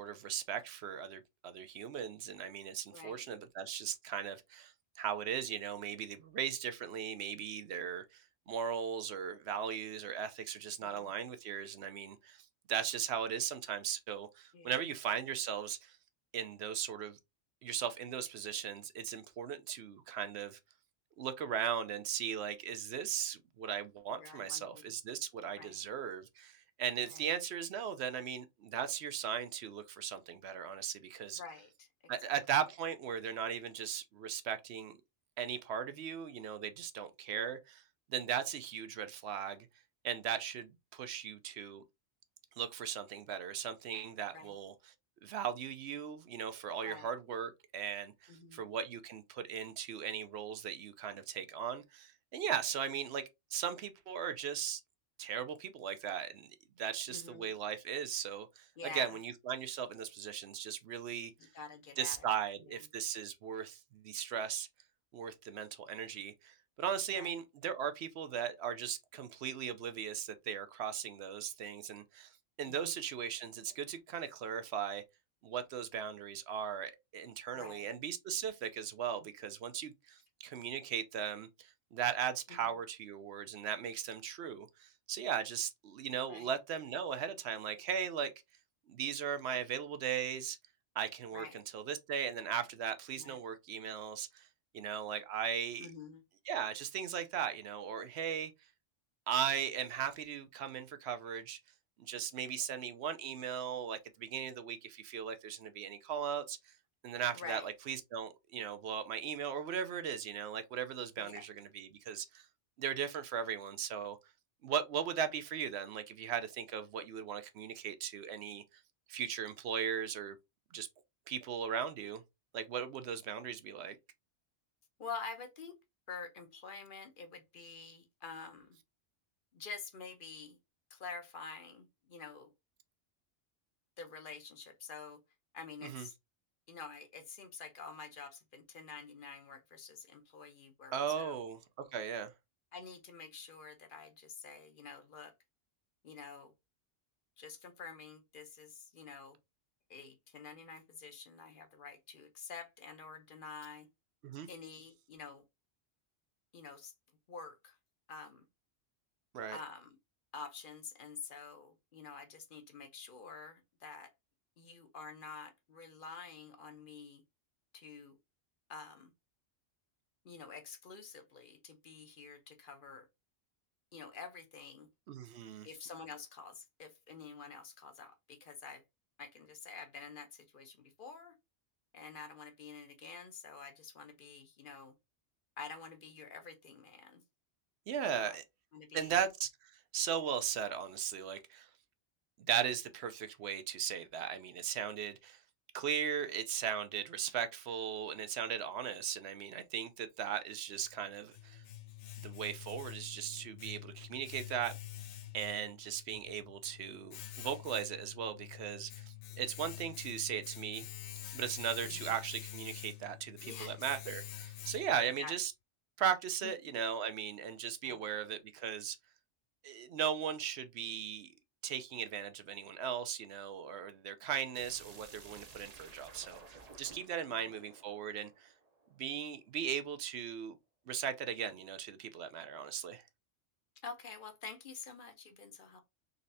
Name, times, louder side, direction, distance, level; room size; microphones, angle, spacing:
voice 1, 0.0-15.9 16.3-17.2 17.6-20.6 21.2-31.4 32.1-35.0 35.4-37.8 38.1-39.7 40.0-41.8 42.6-44.7 45.2-53.2 53.5-54.8 55.2-61.3 62.0-64.7 65.1-72.3 72.6-75.0 75.4-88.3 88.9-90.6 91.0-94.5 94.7-95.9 96.5-98.5 99.3-101.6 102.1-106.6 107.0-112.5 112.8-114.2 114.6-118.6 119.1-120.4 120.7-120.9 121.3-122.2 122.5-124.0 135.8-136.1 140.9-142.3 154.2-154.5 159.3-159.6 175.1-175.7 187.9-188.4 188.9-191.7 192.4-195.4 195.7-201.6 202.2-204.7 205.3-210.9 211.3-215.5 216.0-219.0 219.6-221.3 221.6-228.5 229.0-230.6 230.9-233.0, right 8 dB, 75° right, 0.8 m, -38 dB
voice 2, 2.9-3.2 10.8-11.1 14.5-14.8 24.2-25.0 25.6-25.8 27.0-27.3 31.4-31.9 32.2-32.4 44.3-44.6 46.8-47.1 48.3-48.7 57.1-57.6 58.8-59.2 61.5-62.8 67.1-67.4 72.7-73.0 77.5-77.9 82.5-82.8 86.3-86.5 91.3-91.6 93.2-93.4 95.8-96.2 107.3-107.7 111.2-111.5 125.0-125.7 126.1-128.8 129.5-130.6 130.9-132.5 134.0-135.2 135.5-136.1 136.7-141.4 142.7-145.3 146.0-146.5 147.4-149.4 149.9-153.9 154.5-155.4 156.5-156.9 157.3-157.8 158.1-158.5 159.5-160.0 160.3-164.1 164.6-167.2 167.7-168.2 168.7-169.1 170.2-173.1 173.9-174.9 175.6-178.8 179.2-181.3 181.9-184.9 185.6-187.2 188.0-188.4 188.7-189.1 211.8-212.2 213.4-213.9 214.9-215.3 216.4-216.7 217.8-218.0 227.2-227.5 233.8-235.8, left 5 dB, 55° left, 0.9 m, -48 dB
Domestic sounds home sounds, 200.8-215.2, left 13 dB, 85° left, 0.9 m, -48 dB
sound 1, 224.5-229.3, right 4 dB, 45° right, 0.6 m, -55 dB
4.0 x 3.2 x 2.6 m
omnidirectional pair, 1.2 m